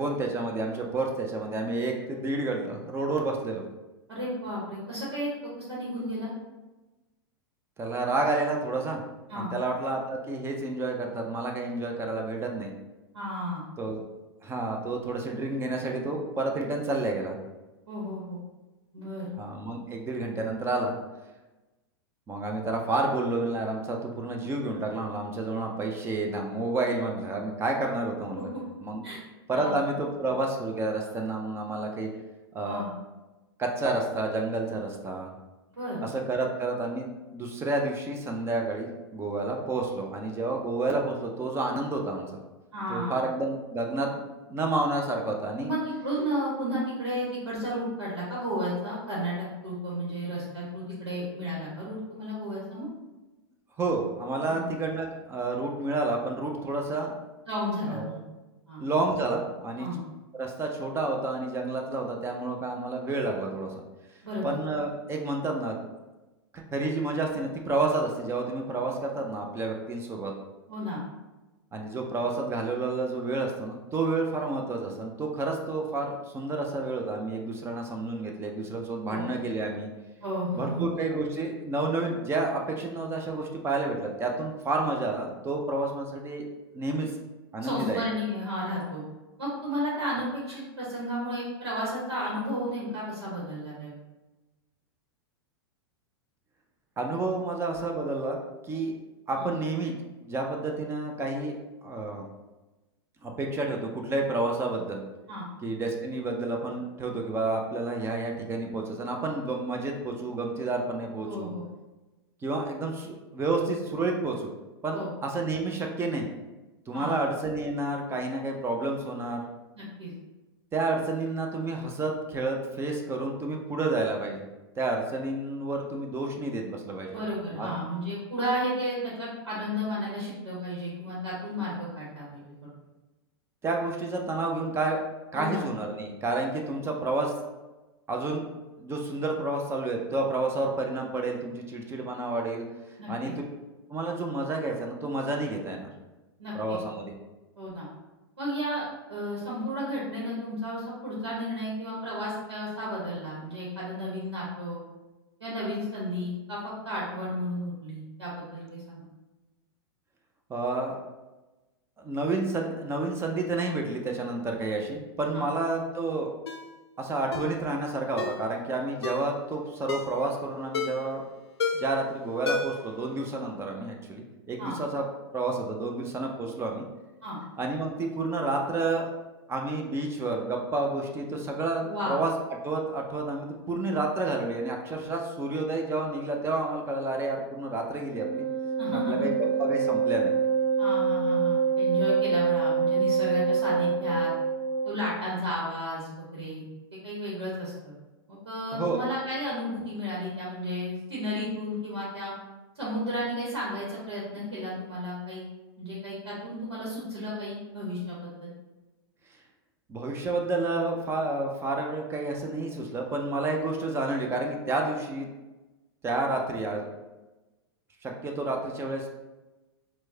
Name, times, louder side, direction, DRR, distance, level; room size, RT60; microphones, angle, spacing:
voice 1, 0.0-3.6 7.8-9.0 9.3-12.7 13.8-14.0 14.4-17.4 19.4-20.9 22.3-28.5 28.8-29.0 29.5-32.1 32.5-32.8 33.6-35.3 36.0-42.3 42.9-44.1 44.5-45.7 53.8-57.2 57.8-58.1 58.8-59.9 60.4-63.7 64.4-65.8 66.5-70.3 71.7-79.9 80.5-86.4 86.7-87.1 87.5-88.0 97.0-98.4 98.6-98.9 99.3-101.6 101.8-102.2 103.2-105.0 105.6-111.5 112.4-114.5 114.8-116.3 116.9-119.4 120.7-124.4 124.8-127.2 127.5-127.7 133.6-135.0 135.3-137.3 138.1-138.4 138.8-142.6 143.1-143.3 143.9-145.9 146.5-147.1 160.5-161.0 162.0-166.3 167.0-171.3 171.7-175.0 175.3-176.8 177.6-179.1 179.5-182.3 182.6-188.5 188.9-190.3 198.7-199.0 209.9-215.3 216.0-216.9 218.0-219.1, right 2 dB, 20° right, 2 dB, 0.6 m, -30 dB
voice 2, 4.1-6.3 9.3-9.5 13.1-13.6 17.9-18.4 18.9-19.3 28.4-28.6 29.0-29.2 29.5-29.8 32.6-32.9 35.7-36.0 42.7-43.2 45.6-52.9 54.4-54.6 57.5-58.2 58.7-58.8 59.8-60.0 64.2-64.6 70.7-71.0 79.1-79.3 80.2-80.8 87.6-89.0 89.4-93.9 99.4-99.5 105.3-105.4 111.2-111.6 114.9-115.1 116.9-117.2 119.7-120.1 127.1-132.4 135.3-135.6 143.0-143.3 146.4-146.8 147.6-147.9 148.4-154.8 155.4-159.0 165.3-165.5 174.6-174.8 177.2-177.4 181.8-182.1 188.8-189.3 190.8-194.3 194.8-196.6 197.0-197.9 198.3-202.3 202.7-205.4 205.8-208.5, equal, 90° right, -6 dB, 1.0 m, -33 dB
Ringtone, 166.5-166.7 167.3-167.5 168.2-168.4 169.0-169.3 169.9-170.2 170.7-171.1 171.6-172.0 172.5-172.9 173.2-173.3, left 4 dB, 90° left, 0.4 m, -31 dB
Wind instrument woodwind instrument, 188.0-195.1, right 6 dB, 15° left, 0.9 m, -26 dB
4.5 x 2.2 x 2.7 m, 1.1 s
hypercardioid pair, 105°, 13 cm